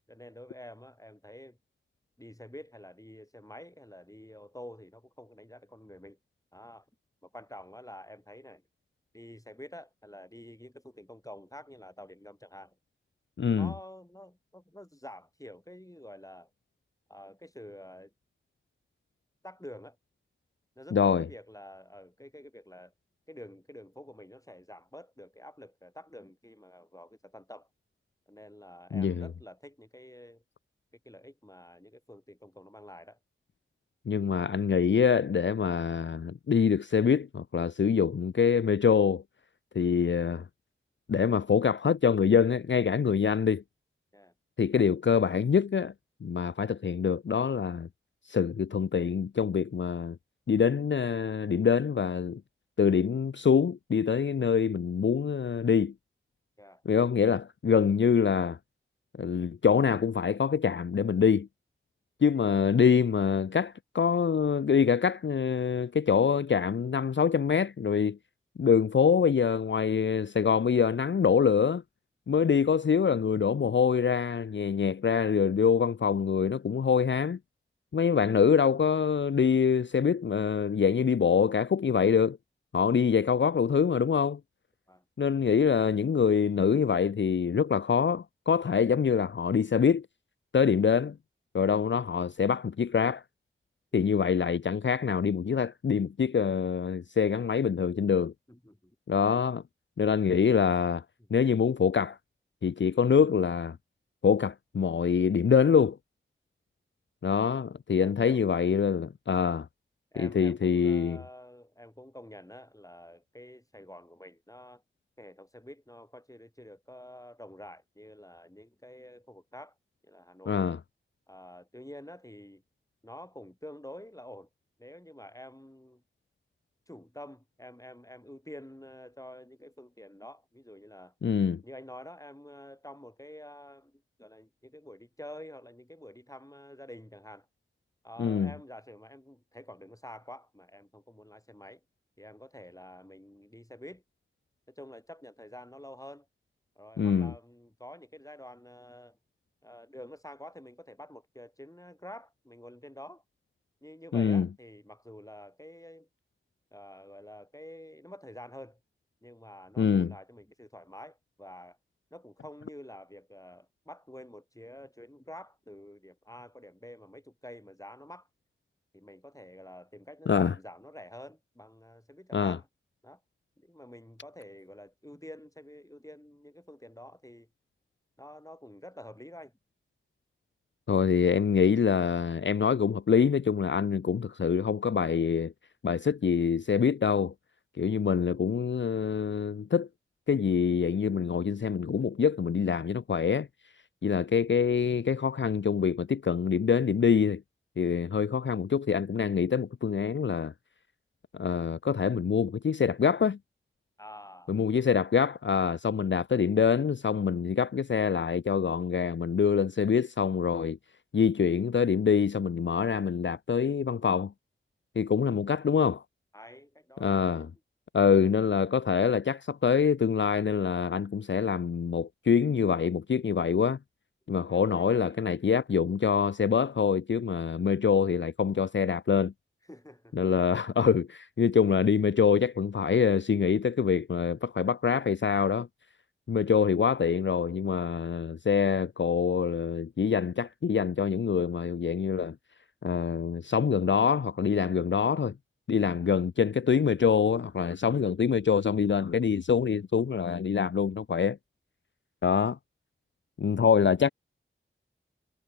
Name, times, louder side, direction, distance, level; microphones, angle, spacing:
voice 1, 0.1-1.6 2.2-6.2 6.5-6.9 7.2-8.6 9.1-12.8 13.6-16.5 17.1-18.1 19.4-20.0 20.8-22.9 23.3-27.7 28.3-30.4 31.1-33.2 44.1-44.3 56.6-56.8 84.9-85.0 98.5-99.0 108.0-108.4 110.1-114.8 115.2-119.7 120.0-120.6 121.3-122.6 123.0-124.5 124.8-126.0 126.9-131.1 131.6-137.5 138.0-141.8 142.2-144.0 144.7-146.3 146.8-149.2 149.6-153.2 153.8-156.1 156.7-158.8 159.2-161.8 162.1-168.3 168.9-172.7 173.0-173.2 173.6-177.5 178.2-179.5 204.0-204.6 216.3-217.5 224.5-225.2 229.7-230.2 246.0-246.1, left 1 dB, 15° left, 3.9 m, -48 dB
voice 2, 13.4-13.7 20.9-21.3 28.9-29.3 34.1-39.2 39.7-40.5 41.1-43.6 44.6-45.9 46.2-47.9 48.3-50.2 50.5-52.4 52.8-55.9 56.9-58.6 59.2-61.5 62.2-68.2 68.6-71.8 72.3-77.4 77.9-82.4 82.7-84.4 85.2-90.1 90.5-91.2 91.5-93.2 93.9-98.3 99.1-99.6 100.0-101.0 101.3-102.2 102.6-103.8 104.2-106.0 107.2-109.7 110.2-111.2 120.5-120.8 131.2-131.6 138.2-138.5 147.0-147.3 154.1-154.5 159.8-160.1 170.3-170.5 172.3-172.6 180.9-185.5 185.8-187.3 187.8-189.9 190.3-193.5 194.0-197.4 197.8-200.5 201.3-203.4 204.5-210.8 211.1-214.3 215.0-216.0 217.0-217.5 217.9-223.8 224.3-229.3 230.1-235.7 236.3-242.4 242.8-245.3 245.7-251.4 252.2-252.6 253.4-254.1, left 7 dB, 65° left, 0.4 m, -25 dB
wide cardioid pair, 45°, 21 cm